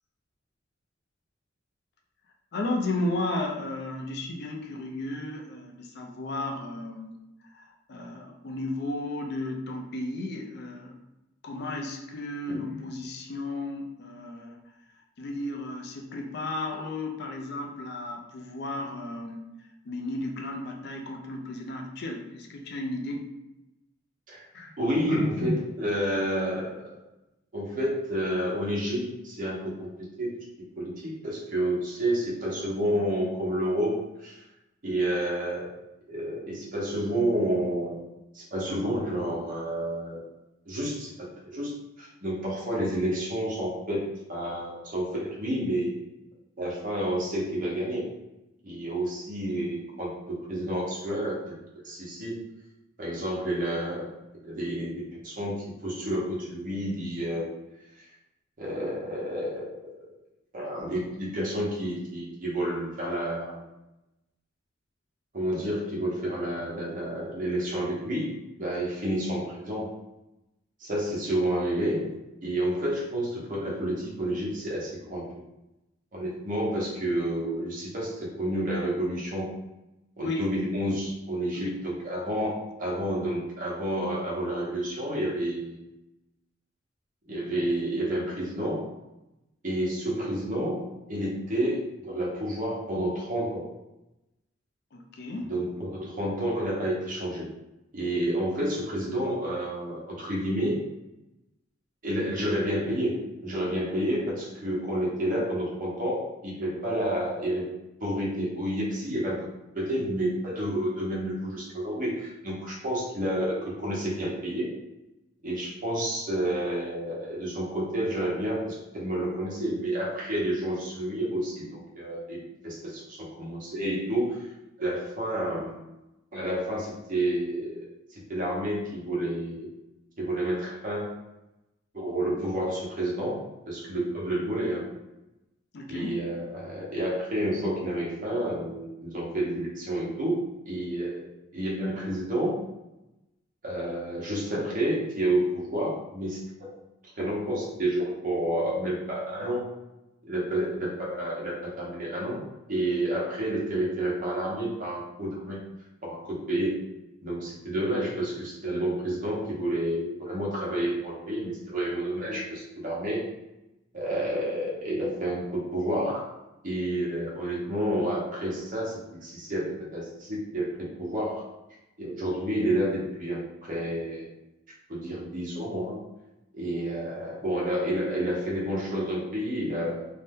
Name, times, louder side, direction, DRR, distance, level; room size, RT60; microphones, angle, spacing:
voice 1, 2.5-7.1 7.4-10.9 11.4-14.6 15.2-19.4 19.9-23.3 24.5-24.8 25.0-25.5 80.2-80.4 81.5-81.8 94.9-95.5 135.7-136.1, left 2 dB, 55° left, 2 dB, 0.4 m, -34 dB
voice 2, 24.8-27.0 27.5-29.9 30.2-30.3 30.8-34.4 34.8-35.7 36.1-38.0 38.3-40.2 40.7-41.7 42.0-46.1 46.6-48.1 48.6-51.5 51.8-52.3 53.0-54.1 54.4-57.5 58.6-59.7 60.5-63.6 65.3-69.9 70.8-72.1 72.4-75.2 76.1-79.5 80.2-85.8 87.3-88.8 89.6-93.7 95.5-97.5 97.9-100.8 102.0-107.7 108.0-109.5 109.7-114.7 115.4-122.4 122.6-124.5 124.8-125.8 126.3-129.7 130.2-131.1 131.9-133.4 133.7-134.8 135.9-140.4 140.7-141.2 141.5-142.6 143.6-146.7 147.2-149.7 150.2-152.4 152.7-155.6 156.0-156.8 157.2-163.2 163.9-166.2 166.6-171.4 172.0-174.3 174.9-176.0 176.5-180.1, right 1 dB, 40° right, -5 dB, 0.9 m, -30 dB
2.6 x 2.1 x 3.4 m, 0.92 s
head